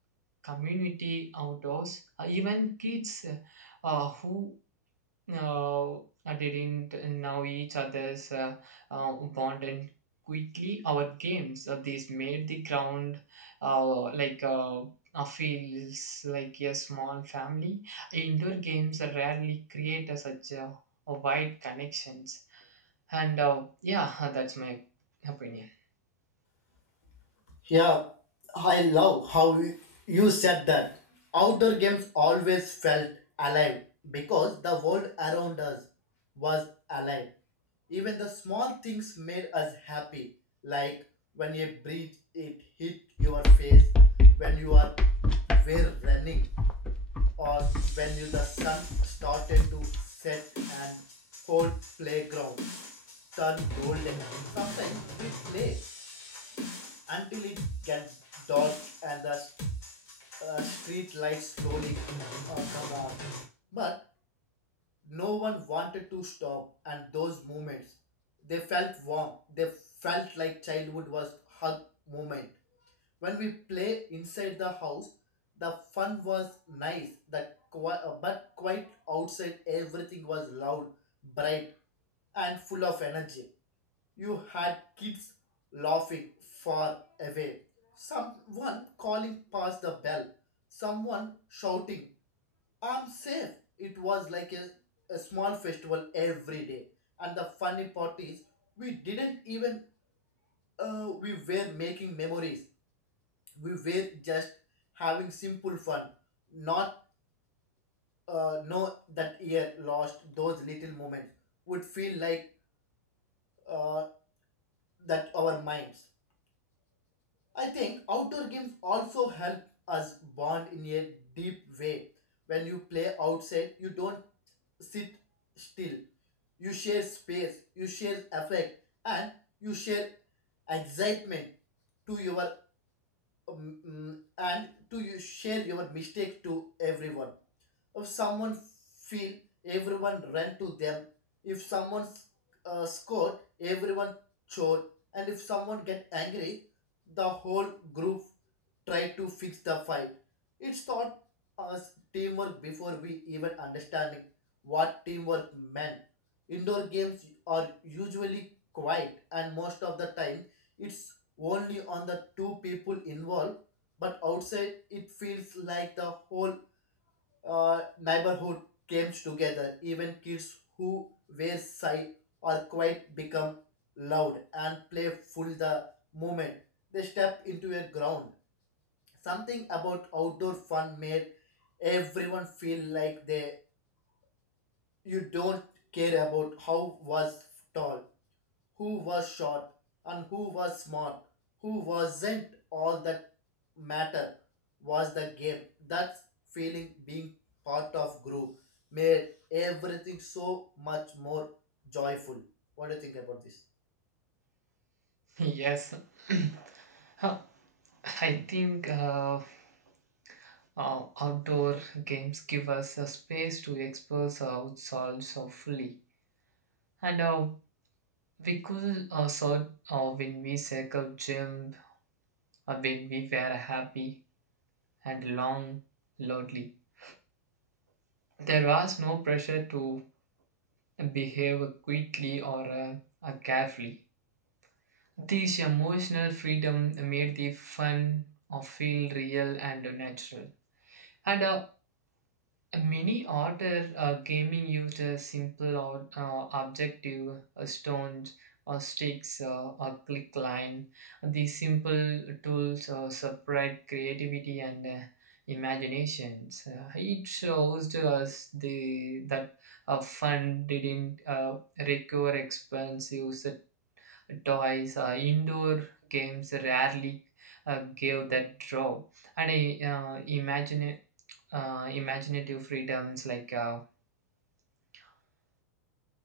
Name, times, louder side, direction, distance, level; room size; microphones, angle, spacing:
voice 1, 0.4-4.6 5.3-9.9 10.3-20.8 21.1-22.7 23.1-24.8 25.2-25.7 205.4-207.5 208.0-209.6 210.3-216.0 217.0-217.6 218.4-221.8 222.7-224.2 225.0-225.8 226.2-226.7 227.0-227.1 228.4-230.0 231.0-234.0 235.2-238.2 238.5-240.5 240.9-241.7 242.7-255.1 255.5-263.6 264.0-271.0 271.5-273.8 274.9-275.1, right 5 dB, 80° right, 0.5 m, -32 dB
voice 2, 27.6-28.1 28.5-31.0 31.3-35.8 36.4-37.3 37.9-40.3 40.6-41.0 41.3-43.8 44.4-45.0 45.5-46.4 47.4-49.9 50.2-51.0 51.5-52.6 53.4-54.2 54.5-55.8 57.1-58.1 58.4-59.5 60.4-62.0 62.5-63.2 63.7-64.0 65.0-67.8 68.4-69.8 70.0-72.5 73.2-75.1 75.6-80.9 81.2-81.7 82.3-83.4 84.2-85.2 85.7-86.3 86.6-87.6 88.0-90.3 90.7-92.1 92.8-93.5 93.8-94.7 95.1-96.8 97.2-98.4 98.8-99.8 100.8-102.6 103.6-104.5 105.0-106.1 106.5-106.9 108.3-111.3 111.7-112.5 113.7-114.1 115.0-115.9 117.5-119.6 119.9-122.0 122.5-124.2 124.9-125.1 125.6-126.0 126.6-128.7 129.0-129.3 129.6-130.1 130.7-131.5 132.1-132.5 133.5-137.3 137.9-138.6 139.1-139.4 139.6-141.1 141.4-142.1 142.6-144.1 144.5-144.8 145.1-146.6 147.1-148.2 148.9-150.1 150.6-151.1 151.6-151.8 152.1-154.2 154.6-156.0 156.5-158.5 158.7-160.4 160.8-161.0 161.4-163.5 164.0-166.6 167.4-168.6 168.9-170.5 170.8-172.1 172.4-173.5 174.0-175.8 176.1-176.6 176.9-178.3 179.2-181.3 181.8-183.5 185.0-185.6 185.9-187.3 187.7-188.0 188.8-189.7 190.0-191.2 191.6-192.5 192.7-193.2 193.8-194.3 194.8-196.1 196.5-197.3 197.7-198.5 198.9-201.5 201.9-202.4 202.8-203.6, left 4 dB, 55° left, 1.2 m, -32 dB
sound 1, 43.2-50.0, equal, 10° left, 0.4 m, -21 dB
sound 2, 47.6-63.4, right 1 dB, 35° left, 1.0 m, -38 dB
3.2 x 3.1 x 2.4 m
figure-of-eight pair, 95°, 9 cm